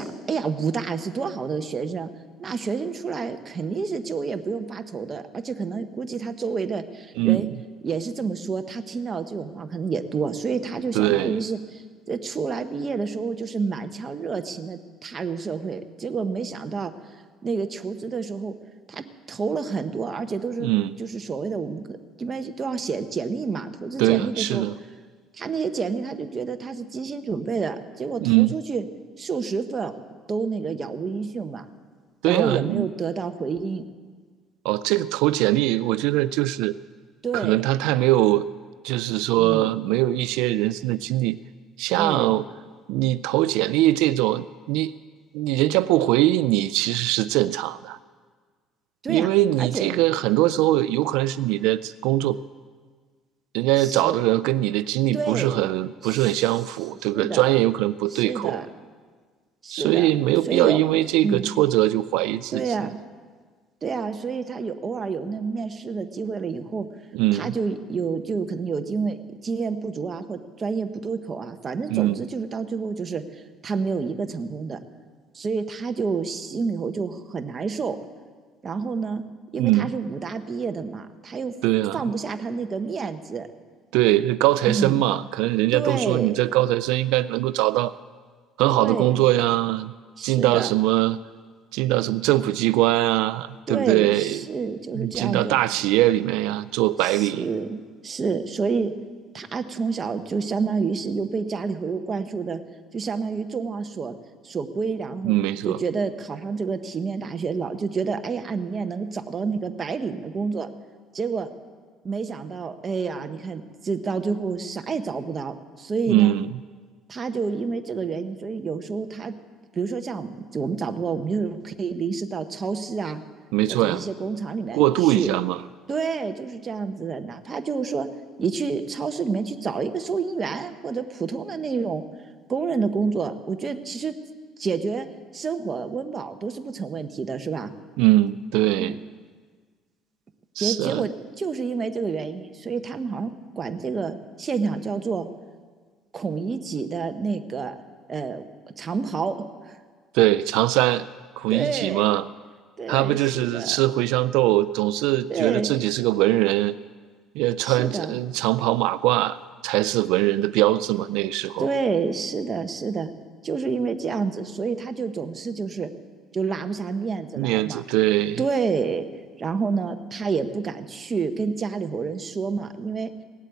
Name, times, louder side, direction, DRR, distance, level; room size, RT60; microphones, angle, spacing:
voice 1, 0.0-2.1 2.4-7.5 7.8-16.9 17.4-18.5 18.9-20.7 21.0-24.7 25.3-28.8 29.2-29.9 30.3-31.6 32.3-33.9 37.2-37.6 39.3-39.7 41.9-42.3 49.0-49.3 49.6-49.9 53.8-54.2 55.1-55.6 56.0-56.4 57.1-57.5 58.1-58.7 59.6-60.1 60.5-60.8 61.2-61.5 62.5-63.0 63.8-66.9 67.3-69.2 69.4-74.8 75.3-78.0 78.6-79.3 79.5-81.5 81.9-83.5 84.7-85.0 85.7-86.3 88.7-89.3 90.2-90.7 93.7-95.6 97.0-98.9 99.3-102.6 102.9-104.2 104.4-105.4 105.6-110.7 111.1-111.5 112.0-116.4 117.1-119.3 119.7-123.2 123.7-125.3 125.9-128.1 128.4-132.0 132.5-134.1 134.6-135.1 135.3-137.7 138.8-139.0 140.6-141.1 141.4-145.3 146.1-147.8 148.1-148.4 148.8-149.4 149.6-149.8 151.5-152.1 152.8-153.8 155.3-155.8 157.6-158.1 161.6-163.1 163.4-165.9 166.3-167.8 168.4-169.1 169.4-173.1, right 5 dB, 25° right, 7 dB, 0.8 m, -29 dB
voice 2, 7.2-7.5 10.9-11.4 20.6-20.9 24.0-24.8 28.2-28.6 32.2-32.9 34.6-36.7 37.3-38.5 38.8-41.4 41.8-42.4 42.9-44.9 45.3-48.0 49.1-52.4 53.5-58.6 59.7-62.7 67.1-67.5 71.9-72.2 79.6-79.9 81.6-82.1 83.9-87.9 88.6-89.9 90.2-91.2 91.7-94.4 94.9-97.5 105.2-105.8 116.1-116.5 123.5-124.0 124.7-125.6 138.0-138.9 140.6-141.1 150.1-151.1 151.4-152.3 152.9-156.7 157.3-161.7 167.4-168.4, right 16 dB, 85° right, 14 dB, 0.3 m, -22 dB
18.0 x 8.2 x 8.1 m, 1.5 s
cardioid pair, 160°, 0 cm